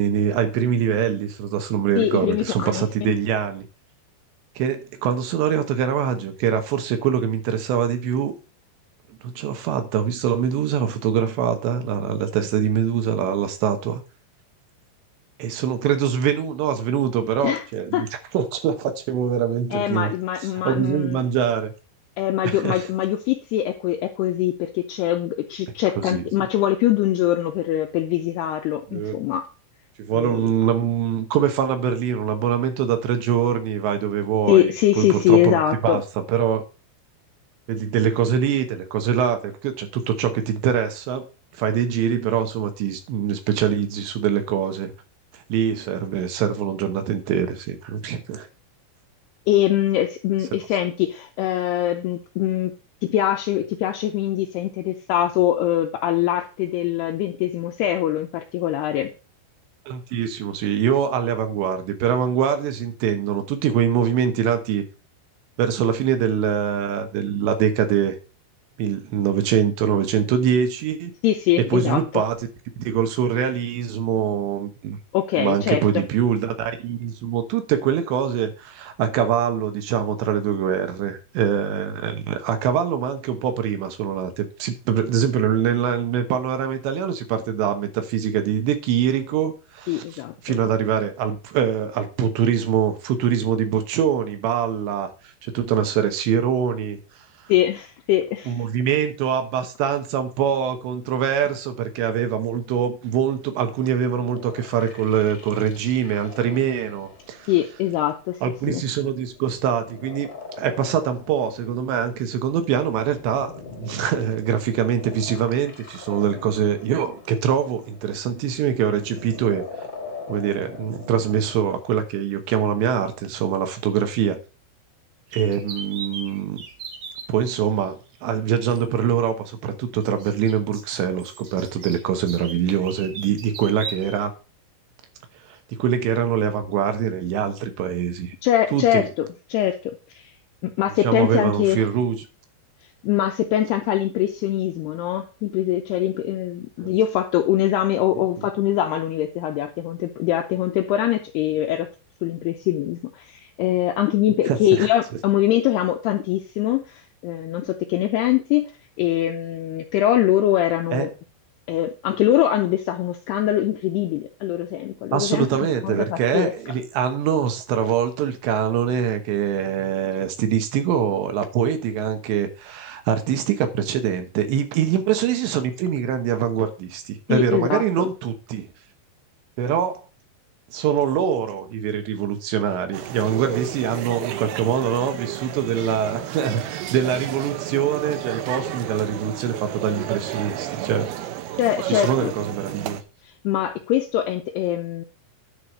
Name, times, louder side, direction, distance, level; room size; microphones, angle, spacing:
voice 1, 0.0-3.6 4.6-8.3 9.1-14.0 15.4-18.1 18.3-20.1 20.6-21.7 22.4-22.8 26.0-26.2 28.9-29.2 30.0-36.0 36.3-36.6 37.7-41.3 41.5-44.9 45.3-48.5 59.9-64.8 65.6-68.2 68.8-71.1 71.6-72.4 72.8-75.0 75.4-97.0 98.5-107.5 108.4-110.3 110.6-119.6 120.3-124.4 125.3-126.6 127.3-134.3 135.5-138.3 138.7-139.1 141.0-142.2 146.8-146.9 148.1-148.5 154.5-154.9 160.9-161.1 165.1-178.7 179.6-180.0 180.7-191.1 191.8-193.0, right 8 dB, 75° right, 3.1 m, -23 dB
voice 2, 2.0-2.8 17.4-17.6 17.9-18.1 19.7-21.2 22.2-29.4 30.1-30.5 34.5-36.0 49.5-52.7 53.1-59.1 71.2-72.2 75.1-75.8 89.9-90.6 97.5-98.6 107.5-108.4 108.7-108.8 138.4-140.3 140.6-141.8 143.0-151.9 152.2-158.7 159.0-161.1 161.7-165.5 165.8-166.5 177.3-178.1 191.6-192.3 193.4-195.0, left 13 dB, 85° left, 2.4 m, -22 dB
sound 1, 104.3-121.5, left 4 dB, 60° left, 1.2 m, -42 dB
sound 2, 125.3-127.3 128.7-128.8 130.0-134.1, right 5 dB, 60° right, 2.4 m, -37 dB
sound 3, 182.9-193.0, right 13 dB, 90° right, 2.1 m, -32 dB
9.9 x 4.7 x 6.3 m
omnidirectional pair, 5.4 m